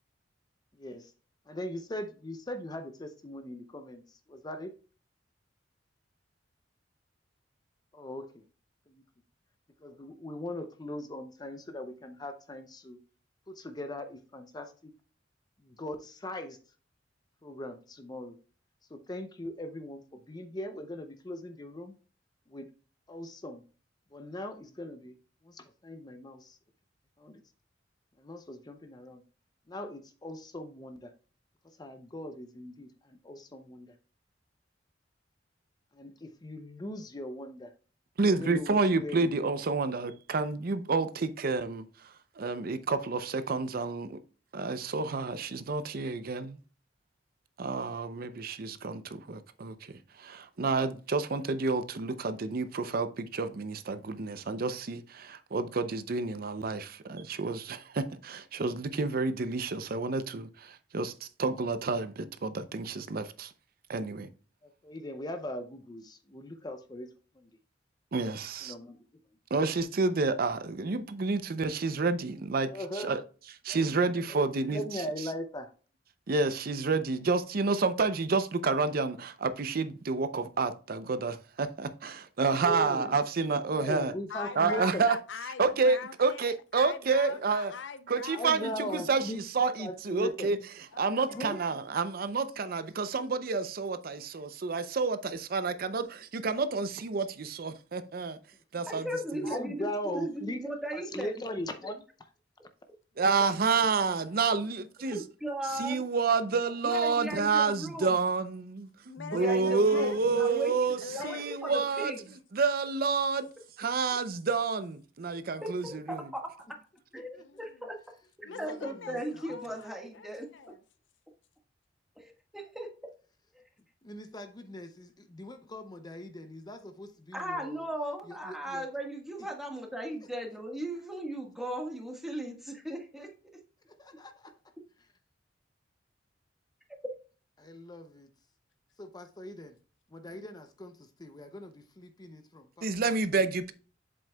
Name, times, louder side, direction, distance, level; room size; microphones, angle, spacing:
voice 1, 0.7-1.1 1.5-4.7 7.9-8.4 8.9-9.0 9.8-13.0 13.5-14.9 15.6-16.7 17.4-18.4 18.9-21.9 22.5-22.7 23.1-23.6 24.1-25.2 25.4-26.6 27.2-27.4 28.2-29.2 29.7-31.1 31.6-33.9 35.9-37.7 38.4-39.5 64.6-67.5 68.6-69.4 72.7-73.2 73.7-73.9 74.3-75.7 82.6-83.2 83.7-85.1 88.3-89.4 89.8-90.5 91.3-91.6 99.4-100.6 100.9-102.0 103.4-103.5 103.8-103.9 109.2-110.5 117.2-117.7 118.4-119.2 119.5-119.8 124.0-127.9 128.3-128.9 133.9-134.5 137.6-138.3 139.0-139.8 140.1-142.9, left 1 dB, 20° left, 0.6 m, -40 dB
voice 2, 38.2-44.2 44.5-46.6 47.6-63.5 63.9-64.3 68.1-68.7 69.5-73.2 73.6-74.8 76.3-84.1 84.6-85.2 85.6-87.7 88.1-90.6 91.0-98.4 98.7-99.1 103.2-105.2 105.7-108.9 109.3-111.0 111.2-112.1 112.5-113.5 113.8-116.3 142.8-143.7, right 4 dB, 55° right, 0.6 m, -29 dB
voice 3, 84.3-88.6 90.9-91.5 103.4-104.4 109.1-110.2 111.0-111.8 115.6-115.7 117.4-117.9 118.4-120.8, left 5 dB, 80° left, 0.6 m, -44 dB
voice 4, 98.9-101.3 105.1-106.0 106.8-108.1 109.3-112.3 115.6-116.5 117.1-117.9 118.4-120.5 122.2-122.9 127.3-133.3, right 1 dB, ahead, 1.5 m, -37 dB
7.6 x 7.5 x 2.3 m
head